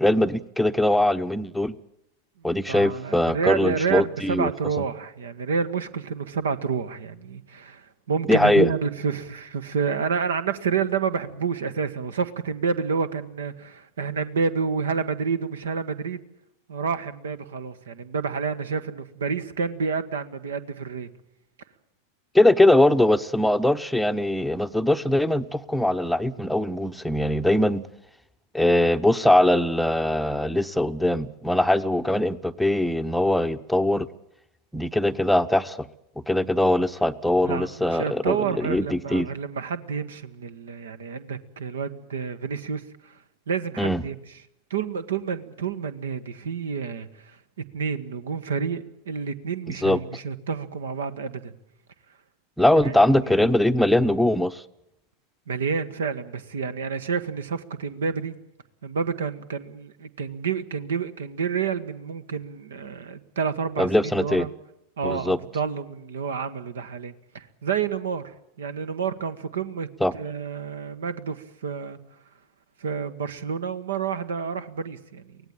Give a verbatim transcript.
ريال مدريد كده كده واقع اليومين دول، واديك شايف آه، آه، كارلو ريال ريال انشيلوتي بسبع وحسن. تروح، يعني ريال مشكلته انه بسبع تروح يعني. دي ممكن حقيقة. الريال في, في, في انا انا عن نفسي الريال ده ما بحبوش اساسا. وصفقة امبابي اللي هو كان احنا امبابي وهلا مدريد ومش هلا مدريد، راح امبابي خلاص. يعني امبابي حاليا انا شايف انه في باريس كان بيأدي عن ما بيأدي في الريال. كده كده برضه، بس ما اقدرش يعني ما تقدرش دايما تحكم على اللعيب من اول موسم، يعني دايما آه، بص على ال- آه، لسه قدام. ما انا عايز هو كمان امبابي ان هو يتطور، دي كده كده هتحصل، وكده كده هو لسه هيتطور لا ولسه مش هيتطور غير يدي لما غير كتير. لما حد يمشي من ال... يعني عندك الواد فينيسيوس، لازم حد امم. يمشي. طول ما طول ما طول ما النادي فيه آه، اتنين نجوم فريق، الاتنين مش هي... بالظبط. مش هيتفقوا مع بعض ابدا. لا انت عندك ريال مدريد مليان نجوم اصلا. مليان فعلا، بس يعني انا شايف ان صفقة امبابي دي، امبابي كان كان كان جيب كان جيب كان جه الريال من ممكن آه، تلات اربع قبلها سنين بسنتين. ورا. اه بالظبط. افضل له من اللي هو عمله ده حاليا. زي نيمار، يعني نيمار كان في قمة صح. آه، مجده في في برشلونة، ومرة واحدة راح باريس يعني.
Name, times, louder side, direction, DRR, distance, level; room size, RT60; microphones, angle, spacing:
voice 1, 0.0-1.7 2.4-4.5 8.3-8.7 22.3-27.8 28.5-34.1 34.7-35.9 36.3-39.3 43.8-44.0 49.8-50.0 52.6-54.6 63.8-64.5 65.0-65.4 70.0-70.1, left 1 dB, ahead, 10 dB, 0.9 m, -21 dB
voice 2, 2.7-16.2 16.7-21.1 37.4-43.2 43.5-44.2 44.7-47.4 47.7-51.5 52.8-53.5 55.5-58.4 58.8-64.5 65.0-68.3 68.6-69.9 70.1-72.0 72.8-75.4, right 6 dB, 65° right, 13 dB, 1.5 m, -29 dB
24.0 x 18.0 x 8.8 m, 0.82 s
figure-of-eight pair, 90°, 0 cm